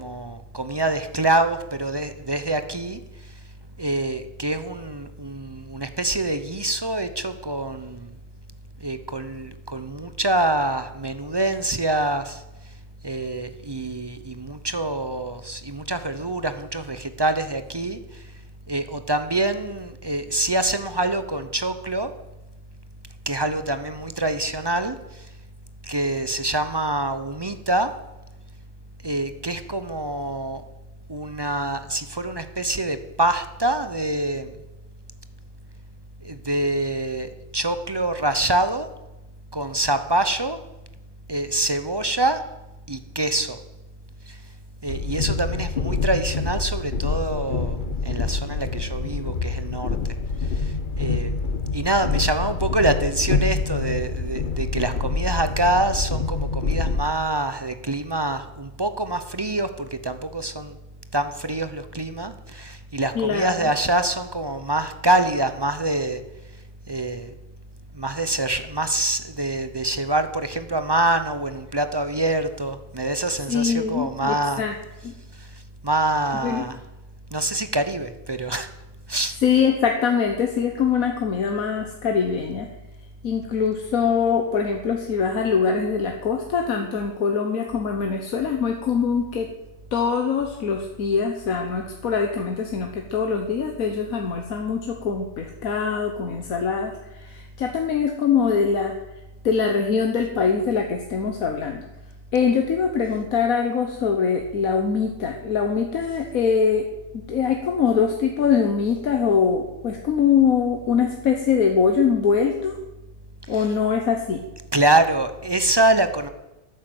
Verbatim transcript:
como comida de esclavos, pero de, desde aquí, eh, que es un, un, una especie de guiso hecho con, eh, con, con muchas menudencias eh, y, y, muchos, y muchas verduras, muchos vegetales de aquí. Eh, o también eh, si hacemos algo con choclo, que es algo también muy tradicional, que se llama humita, eh, que es como una, si fuera una especie de pasta de, de choclo rallado con zapallo, eh, cebolla y queso. Eh, y eso también es muy tradicional, sobre todo en la zona en la que yo vivo, que es el norte. Eh, y nada, me llamaba un poco la atención esto de, de, de que las comidas acá son como comidas más de climas un poco más fríos, porque tampoco son tan fríos los climas, y las comidas de allá son como más cálidas, más de eh, más de ser, más de, de llevar, por ejemplo, a mano o en un plato abierto. Me da esa sensación sí, como más exacto. más sí. No sé si caribe, pero... Sí, exactamente, sí, es como una comida más caribeña. Incluso, por ejemplo, si vas a lugares de la costa, tanto en Colombia como en Venezuela, es muy común que todos los días, o sea, no esporádicamente, sino que todos los días ellos almuerzan mucho con pescado, con ensaladas. Ya también es como de la, de la región del país de la que estemos hablando. Eh, yo te iba a preguntar algo sobre la humita. La humita... Eh, hay como dos tipos de humitas, o es como una especie de bollo envuelto, o no es así. Claro, esa la conozco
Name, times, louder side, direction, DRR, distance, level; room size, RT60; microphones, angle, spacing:
voice 1, 0.0-3.0 3.8-8.1 8.8-12.4 13.0-18.2 18.7-22.1 23.3-25.3 25.8-27.9 29.0-30.6 31.1-34.5 36.2-38.9 39.5-40.6 41.3-42.4 42.9-43.6 44.3-44.4 44.8-50.0 50.6-51.3 51.7-60.8 61.1-66.2 66.9-67.3 67.9-74.6 75.4-75.5 75.8-76.8 77.3-78.7 79.1-79.4 113.5-113.7 114.7-116.3, right 2 dB, 25° right, 10 dB, 0.6 m, -25 dB
Train, 44.9-57.1, left 4 dB, 40° left, 1.0 m, -26 dB
voice 2, 63.1-63.7 73.5-74.7 75.0-75.1 76.4-76.6 79.4-82.7 83.2-89.5 89.9-98.9 99.4-101.8 102.3-106.8 107.1-112.7 113.5-114.4, left 6 dB, 90° left, 3 dB, 1.6 m, -23 dB
12.0 x 9.3 x 7.9 m, 0.99 s
omnidirectional pair, 1.4 m